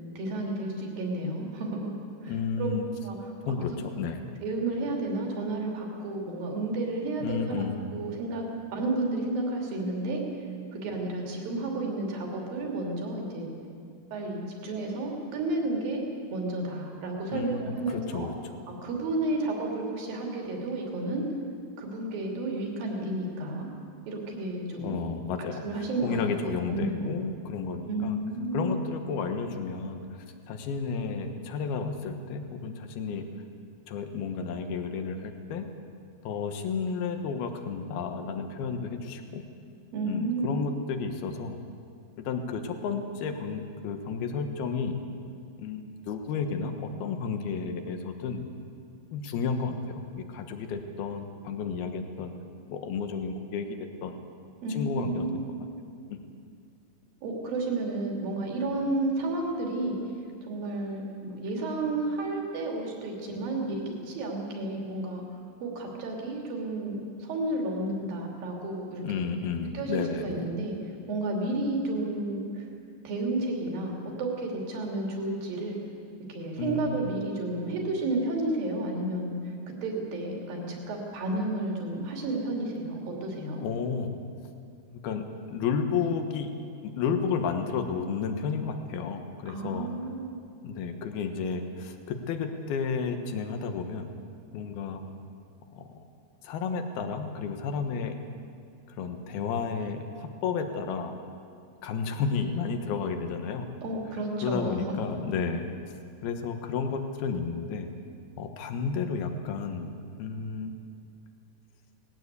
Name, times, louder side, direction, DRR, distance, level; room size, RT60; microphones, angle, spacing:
voice 1, 0.2-1.9 2.2-2.7 3.0-3.3 3.7-3.8 4.4-7.7 7.9-8.4 8.7-10.2 10.7-13.5 14.1-16.0 16.3-18.3 18.7-21.2 21.8-23.7 24.1-25.0 25.4-26.2 26.7-27.0 27.9-28.8 39.9-40.8 54.6-55.5 57.2-60.0 60.5-65.2 65.6-69.2 69.7-72.7 73.0-75.8 76.3-79.5 79.8-83.6 89.5-90.4 103.8-105.0, right 2 dB, 55° right, 0 dB, 4.3 m, -31 dB
voice 2, 2.3-2.9 3.5-4.3 7.2-7.8 17.3-18.6 24.8-25.6 26.0-28.2 28.5-30.0 30.5-33.3 33.9-35.7 36.2-39.4 40.0-41.6 42.2-45.0 45.6-48.5 49.1-52.3 52.7-54.2 54.8-55.3 56.1-56.2 69.0-70.5 76.6-77.0 83.6-84.2 85.0-86.5 86.8-89.9 90.6-94.1 94.5-95.0 95.7-96.0 96.4-98.1 98.9-101.1 101.8-103.7 104.4-105.7 106.2-107.9 108.4-110.7, left 5 dB, 70° left, 6 dB, 3.0 m, -32 dB
19.5 x 17.0 x 8.3 m, 2.4 s
omnidirectional pair, 5.0 m